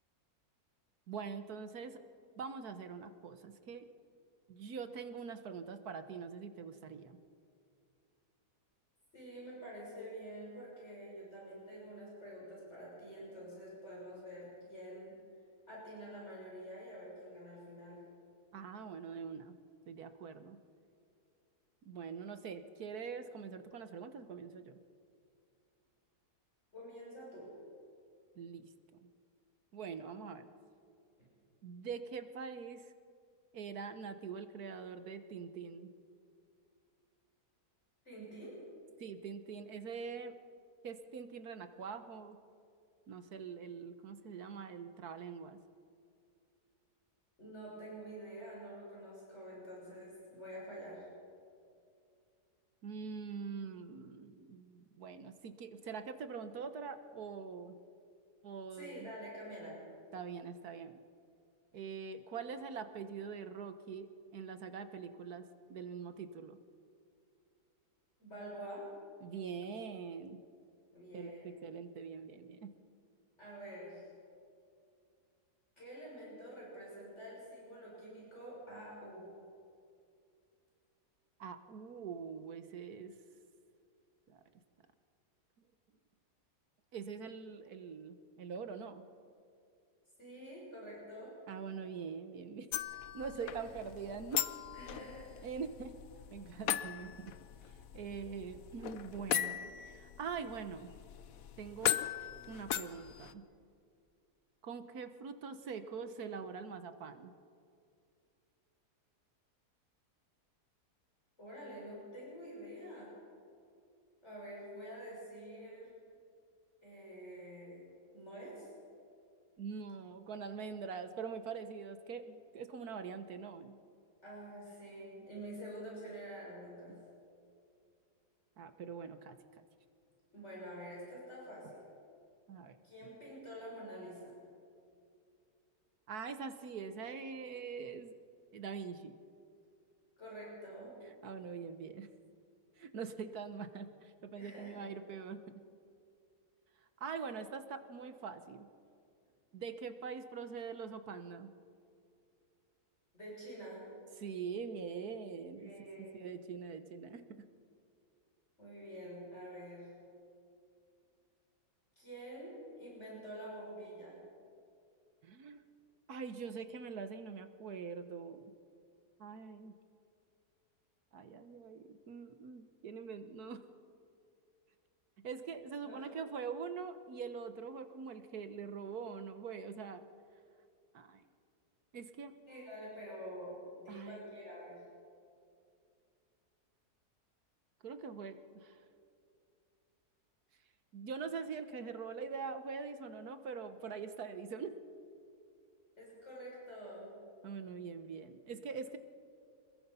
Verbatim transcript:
Bueno, entonces vamos a hacer una cosa. Es que yo tengo unas preguntas para ti, no sé si te gustaría. Sí, me parece bien porque yo también tengo unas preguntas para ti, entonces podemos ver quién atina la mayoría y a ver quién gana al final. Ah, bueno, de una, estoy de acuerdo. Bueno, no sé, ¿quieres comenzar tú con las preguntas o comienzo yo? Comienza tú. Listo. Bueno, vamos a ver. ¿De qué país era nativo el creador de Tintín? ¿Tintín? Sí, Tintín, ese que es Tintín Renacuajo, no sé, el, el- ¿cómo es que se llama? El trabalenguas. No tengo idea, no lo conozco, entonces voy a fallar. Mm, bueno, sí que, ¿será que te pregunto otra o, Sí, o dale, cámbiala. está bien, está bien? Eh, ¿cuál es el apellido de Rocky en la saga de películas del mismo título? Balboa. Bien, excelente, Bien. excelente, bien, bien, bien. A ver, ¿qué elemento representa el símbolo químico A U? Ah, uh, ese es, a ver, está. Ese es el, el, el oro, ¿no? Sí, correcto. Ah, bueno, bien, bien, bien. No soy tan perdida en, en, en Cataluña. Eh, bueno. Ay, bueno. Tengo una pregunta. ¿Con qué frutos secos se elabora el mazapán? Órale, no tengo idea. A ver, voy a decir eh, nuez. No, con almendras, pero muy parecido. Es que es como una variante, ¿no? Ah, sí. Y mi segunda opción era almendras. Ah, pero bueno, casi, casi. Bueno, a ver, esta está fácil. A ver. ¿Quién pintó la Mona Lisa? Ah, esa sí, esa es Da Vinci. Correcto. Ah, bueno, bien, bien. No soy tan mal. Yo pensé que me iba a ir peor. Ay, bueno, esta está muy fácil. ¿De qué país procede el oso panda? De China. Sí, bien. Sí, sí, sí, Eh, de China, de China. muy bien, a ver. ¿Quién inventó la bombilla? Ay, yo sé que me la sé y no me acuerdo. Ay, ay, ay, ay. Mm, mm, ¿Quién inventó? No. Es que se supone ¿No? que fue uno y el otro fue como el que le robó, ¿no fue? O sea, ay, es que, Sí, dale, pero di ay, cualquiera, a ver. creo que fue. Yo no sé si el que se robó la idea fue Edison o no, pero por ahí está Edison. Es correcto. Ah, bueno, bien, bien. Es que, es que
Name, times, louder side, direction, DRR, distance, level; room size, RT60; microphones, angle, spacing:
voice 1, 1.1-2.0 2.4-3.9 4.5-7.2 18.5-19.6 19.9-20.6 21.8-24.7 28.4-28.7 29.0-29.1 29.7-30.5 31.6-32.9 33.5-35.9 39.0-40.4 40.8-42.4 43.1-45.6 52.8-57.8 58.4-59.1 60.1-61.0 61.7-65.4 65.7-66.6 69.2-70.4 71.1-72.7 81.4-83.1 84.3-84.4 86.9-89.0 91.5-92.7 93.1-94.4 95.4-95.9 96.3-97.3 97.9-100.9 101.6-102.0 102.5-103.4 104.6-107.3 119.6-123.8 128.6-129.3 132.5-132.8 136.1-138.1 138.5-139.1 141.2-142.1 142.8-145.4 147.0-148.7 149.5-151.5 154.2-155.7 156.1-157.2 165.2-165.6 166.1-168.4 169.2-169.7 171.1-173.6 175.2-180.1 180.9-181.2 181.9-182.3 183.9-184.2 187.8-188.8 190.9-194.8 197.4-199.0, right 6 dB, 70° right, 9 dB, 1.6 m, -44 dB
voice 2, 9.1-15.2 15.7-18.0 26.7-27.5 38.1-38.6 47.4-51.1 58.7-59.8 68.2-68.8 70.9-71.6 73.4-74.0 75.8-79.3 90.2-91.3 93.5-93.7 94.7-95.3 111.4-113.1 114.2-115.9 116.8-117.8 118.1-118.7 124.2-127.0 130.3-131.8 132.8-134.4 140.2-140.9 144.3-144.8 153.1-153.8 155.6-156.2 158.6-159.9 162.0-164.2 175.8-176.2 182.5-184.8 196.0-197.1, equal, 45° left, -6 dB, 7.3 m, -48 dB
sound 1, 92.7-103.3, left 10 dB, 65° left, 1.1 m, -39 dB
26.5 x 21.0 x 5.7 m, 2.4 s
omnidirectional pair, 1.7 m